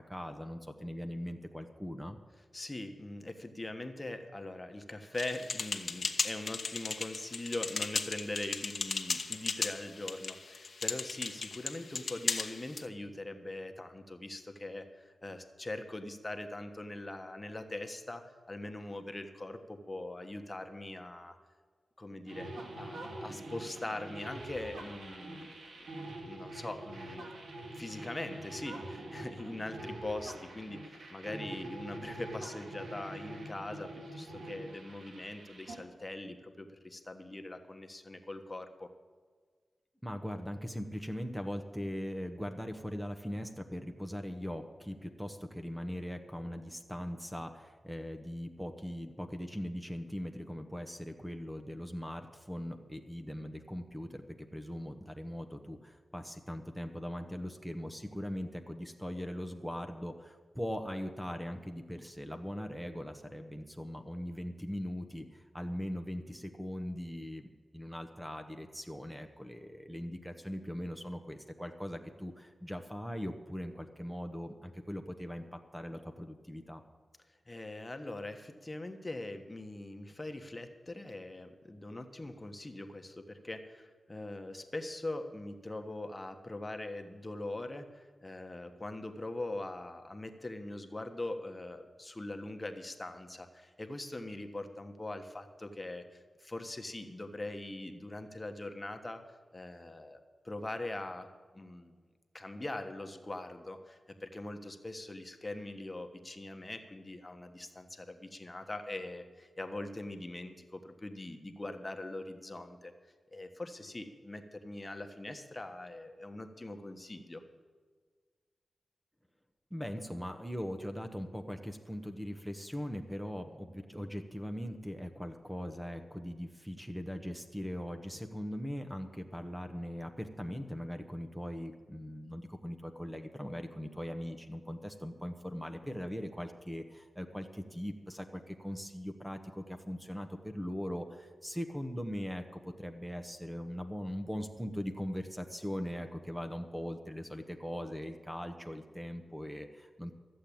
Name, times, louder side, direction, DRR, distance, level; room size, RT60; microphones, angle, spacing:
voice 1, 0.0-2.2 40.0-76.8 119.7-150.1, equal, 5° right, 6 dB, 1.0 m, -40 dB
voice 2, 2.5-21.4 22.0-25.5 26.2-27.2 27.7-38.9 77.5-99.2 99.5-100.2 100.4-101.3 101.5-102.0 102.3-112.9 113.3-117.4, left 2 dB, 25° left, 6 dB, 1.3 m, -42 dB
sound 1, 5.2-12.8, left 4 dB, 60° left, 1.0 m, -36 dB
Radio Interference, 22.3-35.8, right 1 dB, 85° right, 2.2 m, -45 dB
13.5 x 7.7 x 8.6 m, 1.6 s
cardioid pair, 60°, 0 cm